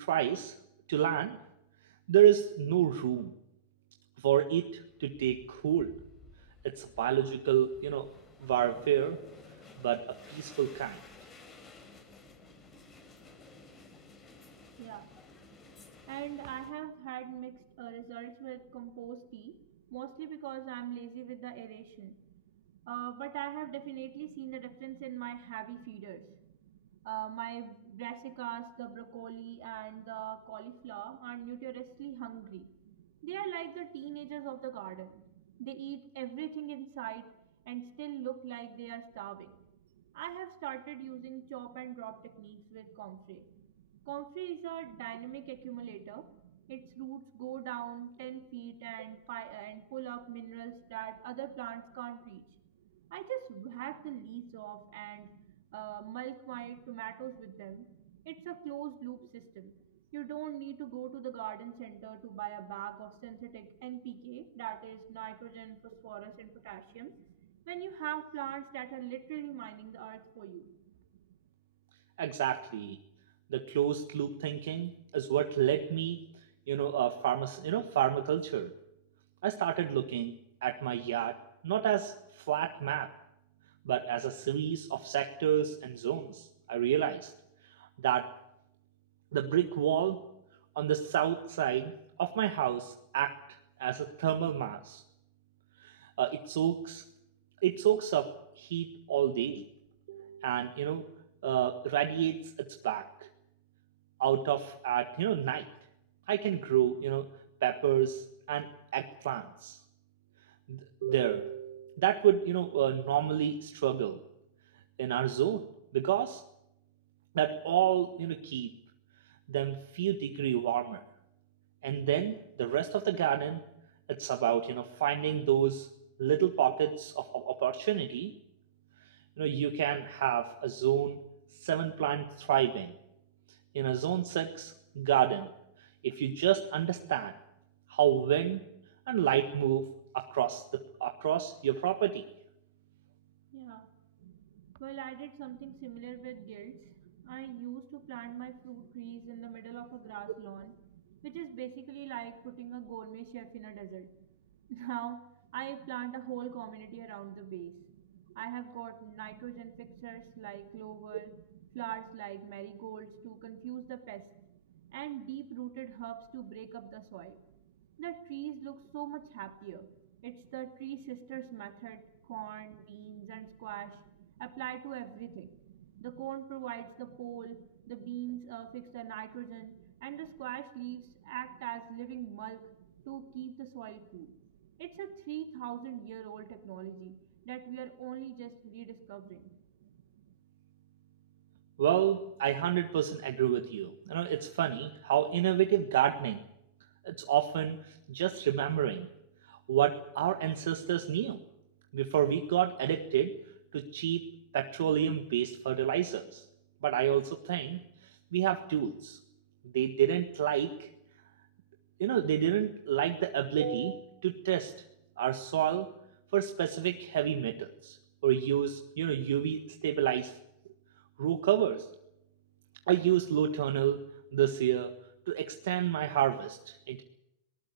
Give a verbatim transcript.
tries to land, there is no room for it to take hold. It's a biological, you know, warfare, but a peaceful kind. Yeah. And I have had mixed uh, results with compost tea, mostly because I'm lazy with the aeration. Uh, but I have definitely seen the difference in my heavy feeders. Uh, my brassicas, the broccoli, and the cauliflower are notoriously hungry. They are like the teenagers of the garden. They eat everything in sight and still look like they are starving. I have started using chop and drop techniques with comfrey. Comfrey is a dynamic accumulator. Its roots go down ten feet and, fi- and pull up minerals that other plants can't reach. I just whack the leaves off and uh, milk my tomatoes with them. It's a closed loop system. You don't need to go to the garden center to buy a bag of synthetic N P K, that is nitrogen, phosphorus, and potassium, when you have plants that are literally mining the earth for you. Exactly. The closed loop thinking is what led me, you know, uh, pharma, you know, pharmaculture. I started looking at my yard not as flat map, but as a series of sectors and zones. I realized that the brick wall on the south side of my house act as a thermal mass. Uh, it soaks it soaks up heat all day, and you know uh, radiates its back out of at you know night. I can grow you know peppers and eggplants th- there that would you know uh, normally struggle in our zone, because that all you know keep them few degree warmer. And then the rest of the garden, it's about you know finding those little pockets of, of opportunity. You know you can have a zone seven plant thriving in a zone six garden if you just understand how wind and light move across the across your property. Yeah. Well, I did something similar with guilds. I used to plant my fruit trees in the middle of a grass lawn, which is basically like putting a gourmet chef in a desert. Now, I plant a whole community around the base. I have got nitrogen fixers like clover, flowers like marigolds to confuse the pests, and deep rooted herbs to break up the soil. The trees look so much happier. It's the tree sisters method: corn, beans, and squash apply to everything. The corn provides the pole, the beans uh, fix the nitrogen, and the squash leaves act as living milk to keep the soil cool. It's a three thousand year old technology that we are only just rediscovering. Well, I one hundred percent agree with you. You know, it's funny how innovative gardening, it's often just remembering what our ancestors knew before we got addicted to cheap petroleum based fertilizers. But I also think we have tools. They didn't like, you know, they didn't like the ability to test our soil for specific heavy metals, or use, you know, U V stabilized row covers. I used low tunnel this year to extend my harvest. It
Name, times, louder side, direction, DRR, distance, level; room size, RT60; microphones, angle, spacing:
voice 1, 0.1-0.5 0.9-1.4 2.1-3.3 4.2-5.9 6.6-8.1 8.4-9.2 9.8-10.0 10.3-11.0 72.2-73.0 73.5-76.2 76.7-78.7 79.4-80.3 80.6-81.4 81.6-83.1 83.8-87.3 88.0-88.3 89.3-90.2 90.8-91.9 92.2-93.4 93.8-95.0 95.8-97.0 97.6-98.3 98.6-99.6 100.1-101.0 101.4-103.3 104.2-105.6 106.3-107.3 107.6-108.7 108.9-109.8 110.7-114.2 115.0-115.6 115.9-116.4 117.3-118.7 119.5-121.0 121.8-123.6 124.1-125.9 126.2-128.3 129.4-131.2 131.6-132.9 133.7-135.5 136.0-137.3 137.9-138.6 139.1-139.8 140.1-142.2 191.8-196.4 197.0-199.1 199.7-201.4 201.9-203.3 203.7-204.2 204.5-206.4 206.8-207.8 208.3-209.2 209.7-210.9 212.0-214.7 215.2-215.9 216.3-218.0 218.2-220.4 221.2-221.9 222.9-224.0 224.3-225.0 225.3-227.0, right 11 dB, 85° right, 6 dB, 1.5 m, -29 dB
sound 1, 4.8-16.7, left 3 dB, 25° left, 5.2 m, -55 dB
voice 2, 14.8-15.1 16.1-19.6 19.9-22.2 22.9-26.3 27.0-32.7 33.2-35.2 35.6-37.3 37.7-39.5 40.1-43.5 44.1-46.3 46.7-52.5 53.1-55.3 55.7-57.9 58.2-59.8 60.1-67.1 67.7-70.7 143.5-143.9 144.8-146.8 147.2-150.8 151.2-154.1 154.7-155.3 155.5-157.7 158.3-161.3 161.7-164.3 164.9-167.4 168.0-169.9 170.2-174.0 174.4-175.5 176.0-182.7 183.1-184.3 184.8-187.2 187.4-189.5, right 13 dB, 70° right, 8 dB, 2.6 m, -42 dB
19.5 x 19.0 x 9.7 m, 0.80 s
supercardioid pair, 140°, 0 cm